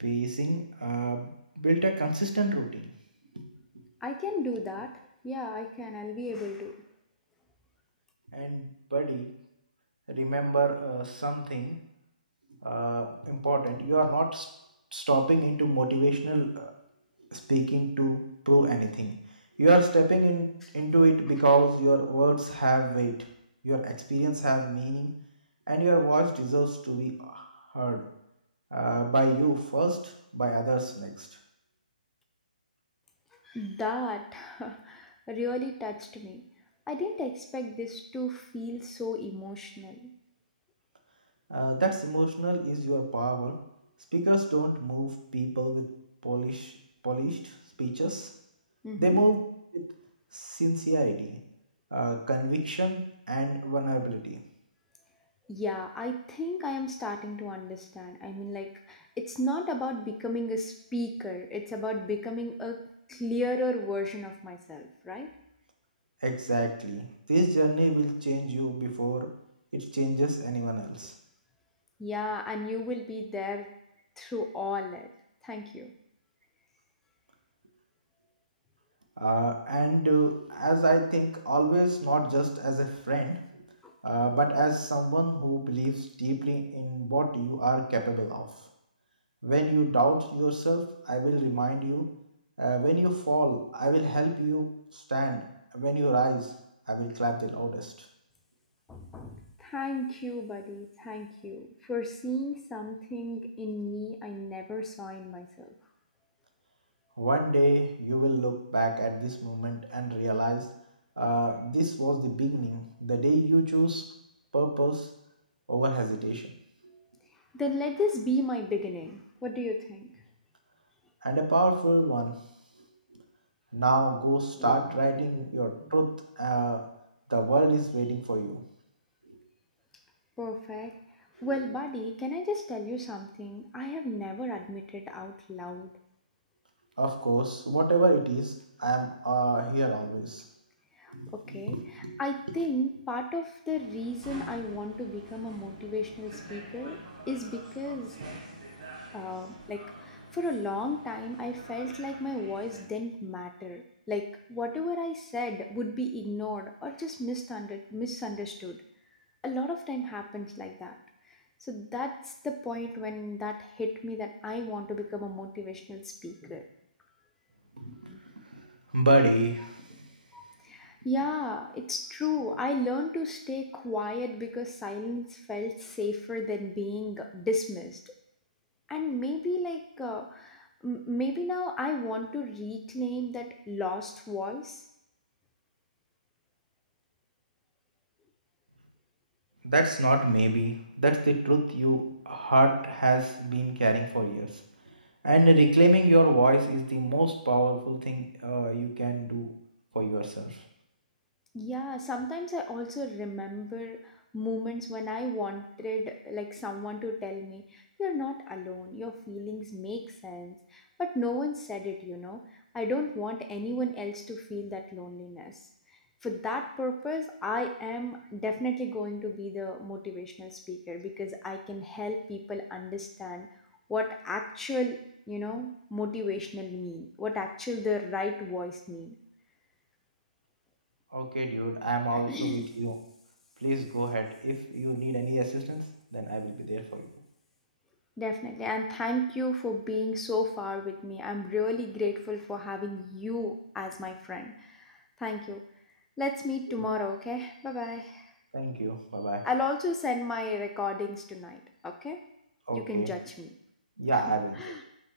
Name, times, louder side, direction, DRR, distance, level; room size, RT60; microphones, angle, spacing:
voice 1, 0.0-1.3 1.6-2.9 3.4-3.5 8.3-9.3 10.1-11.8 12.6-14.4 14.9-16.7 17.3-18.2 18.5-19.1 19.6-20.5 20.7-23.1 23.6-25.1 25.7-27.5 27.7-28.0 28.7-31.3 41.5-43.5 44.1-45.8 46.2-46.7 47.0-47.5 47.8-48.3 49.0-49.4 49.7-49.8 50.3-51.4 51.9-53.0 53.3-54.4 66.2-69.3 69.7-71.1 79.2-83.4 84.0-88.4 89.4-92.0 92.6-94.7 95.1-95.4 95.7-96.5 96.9-97.9 107.2-110.6 111.2-114.0 114.5-115.1 115.7-116.4 121.2-122.3 123.7-126.1 126.4-126.8 127.3-128.6 131.4-131.5 137.0-138.5 138.8-140.4 141.1-142.2 142.5-142.6 167.8-168.1 168.5-168.6 168.9-169.7 189.6-194.5 195.2-199.5 199.9-200.5 231.1-232.9 233.6-235.8 236.1-237.0 248.5-249.4 252.7-253.1 254.0-254.7, right 2 dB, 75° right, 4 dB, 0.8 m, -26 dB
voice 2, 4.0-4.9 5.2-6.8 33.4-36.4 36.9-40.1 48.8-49.2 55.5-62.8 63.1-65.3 72.0-73.7 74.2-75.1 75.4-75.9 83.8-83.9 98.9-105.7 117.5-120.1 124.6-125.0 125.3-125.5 125.8-125.9 130.4-130.9 131.4-135.9 141.0-141.1 141.5-148.2 149.1-158.8 159.4-160.9 161.3-166.6 167.9-168.2 170.3-178.0 178.9-184.8 201.5-212.4 212.7-215.6 215.9-223.5 223.9-225.0 225.3-229.2 232.1-232.7 238.2-245.6 246.2-248.3 249.4-252.2 252.7-253.5 254.1-254.8, left 2 dB, 5° left, 3 dB, 0.4 m, -34 dB
sound 1, 143.7-152.8, right 1 dB, 50° right, 1.2 m, -46 dB
4.1 x 3.0 x 4.3 m, 0.80 s
figure-of-eight pair, 135°, 5 cm